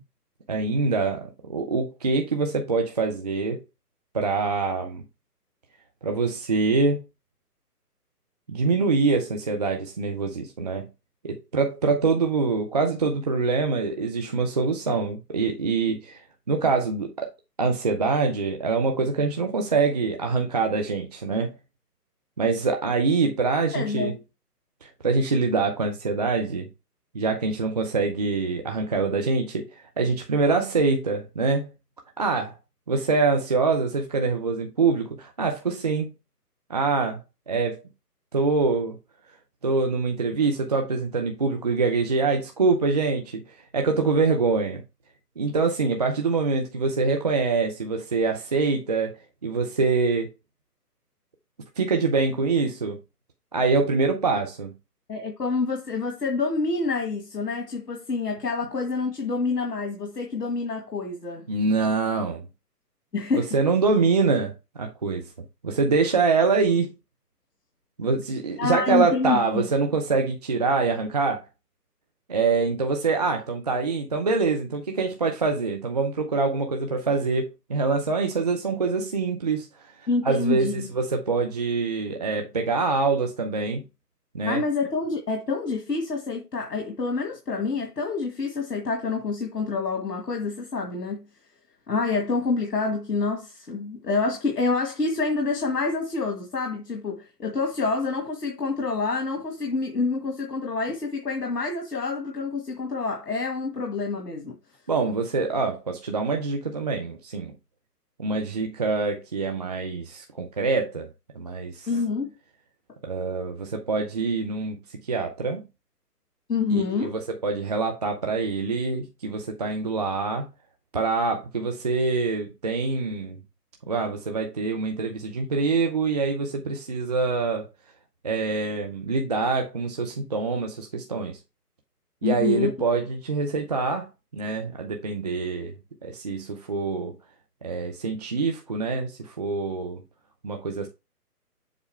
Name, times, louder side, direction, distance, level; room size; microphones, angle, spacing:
voice 1, 0.5-3.6 4.1-5.0 6.0-7.0 8.5-10.9 11.2-17.3 17.6-21.5 22.4-24.2 24.8-26.7 27.1-29.7 30.0-31.7 32.2-32.5 32.9-36.1 36.7-37.2 37.5-37.8 38.3-39.0 39.6-43.4 43.7-44.8 45.4-50.3 51.8-53.0 53.5-54.7 61.5-62.4 63.3-65.3 65.6-66.9 68.0-71.4 72.3-79.9 80.2-83.8 84.3-84.6 104.9-107.6 108.2-111.9 113.0-115.6 116.7-120.5 120.9-123.4 123.9-127.7 128.2-131.4 132.2-134.1 134.3-135.7 136.0-137.1 137.6-140.0 140.4-140.9, right 4 dB, 25° right, 0.6 m, -25 dB
voice 2, 23.7-24.1 55.1-61.5 63.1-63.5 68.6-69.7 80.1-80.9 84.5-91.2 91.9-104.6 111.9-112.3 116.5-117.1 132.2-132.7, left 4 dB, 85° left, 1.8 m, -27 dB
7.4 x 4.8 x 3.2 m
hypercardioid pair, 150°, 48 cm